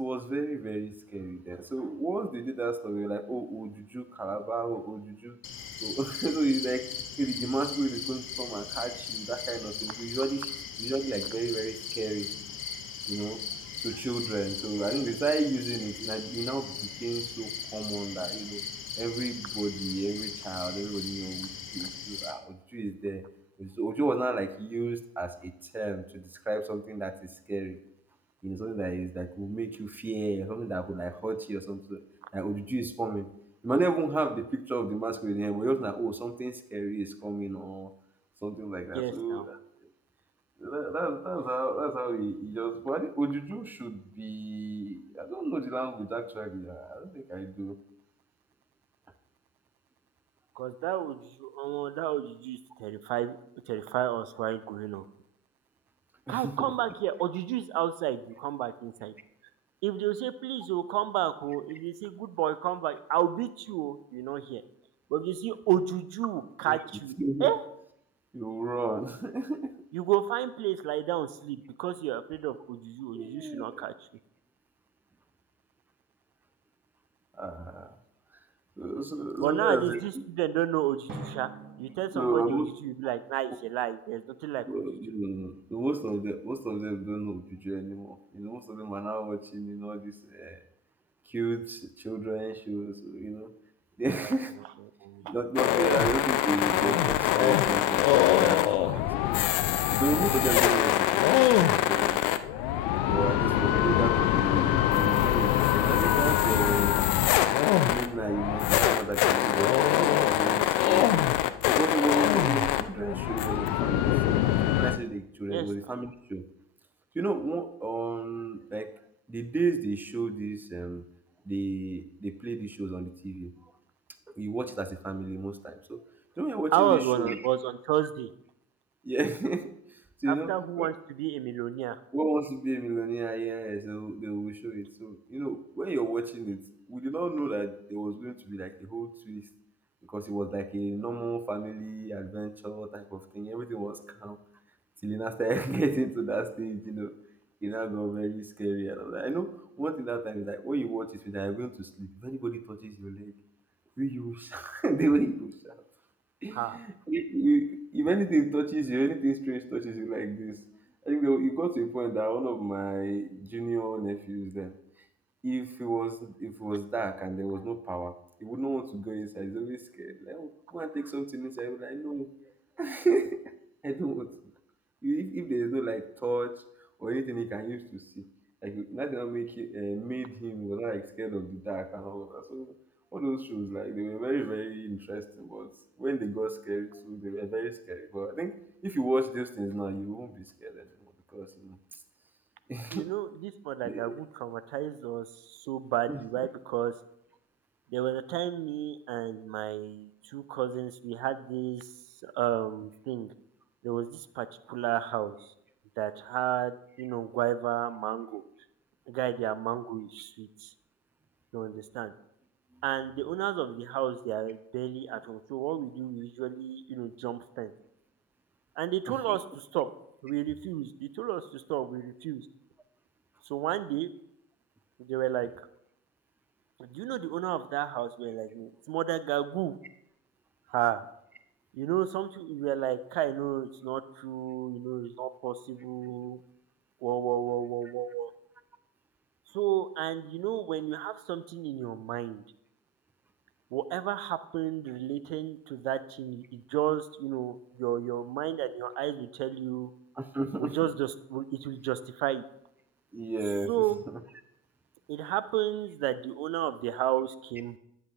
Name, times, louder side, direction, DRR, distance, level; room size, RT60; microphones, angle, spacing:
voice 1, 0.0-5.4 5.8-6.9 7.2-10.5 10.8-12.3 13.1-13.4 13.8-18.6 19.0-23.3 23.6-27.8 28.4-32.0 32.3-33.3 33.6-37.9 38.4-39.6 40.6-47.8 56.3-56.7 66.7-66.8 67.2-67.5 68.3-69.8 73.1-73.9 77.4-77.9 78.8-80.2 82.1-82.7 84.7-90.6 91.3-93.5 94.0-94.5 95.2-99.3 99.9-102.2 103.1-107.1 107.8-111.3 111.7-114.4 114.8-116.5 117.1-118.9 119.3-121.0 121.5-123.5 124.4-126.0 126.4-127.4 129.0-130.9 132.1-136.6 136.9-139.5 140.1-144.4 145.0-147.2 147.6-153.3 154.0-155.8 156.4-160.6 161.0-164.7 165.4-168.1 168.4-172.3 172.8-173.4 173.8-174.3 175.0-176.6 177.0-178.3 178.6-182.8 183.1-185.7 186.0-188.6 188.8-190.9 191.3-191.8 192.7-193.1 193.8-194.2 196.1-196.2 219.1-219.4 250.2-250.9 253.1-254.2, right 3 dB, 5° right, 11 dB, 0.5 m, -33 dB
sound 1, 5.4-22.3, left 7 dB, 35° left, 0.9 m, -38 dB
voice 2, 38.9-39.5 50.6-53.4 53.7-55.0 56.3-59.1 59.8-64.6 65.1-67.6 69.9-73.9 79.4-81.5 81.8-84.6 85.1-85.2 94.1-94.4 95.0-95.3 95.9-96.0 99.6-99.7 103.1-103.8 104.2-104.3 115.5-115.7 126.7-128.3 130.3-132.0 156.5-156.8 192.9-195.3 195.6-196.9 197.9-201.8 202.2-203.3 203.8-205.4 206.0-208.4 209.1-210.7 211.5-212.1 212.8-217.7 218.8-219.4 219.7-219.9 220.2-222.5 223.5-224.1 225.0-225.5 226.8-229.8 230.7-231.1 231.7-236.4 237.0-238.3 239.5-242.4 243.7-249.9 250.6-252.4 253.7-254.0 255.1-257.8, right 13 dB, 60° right, 15 dB, 0.5 m, -31 dB
Drum, 81.1-83.8, right 3 dB, 35° right, 2.7 m, -45 dB
sound 2, 95.6-115.0, left 13 dB, 55° left, 0.5 m, -24 dB
9.0 x 8.0 x 2.6 m, 0.76 s
figure-of-eight pair, 60°, 33 cm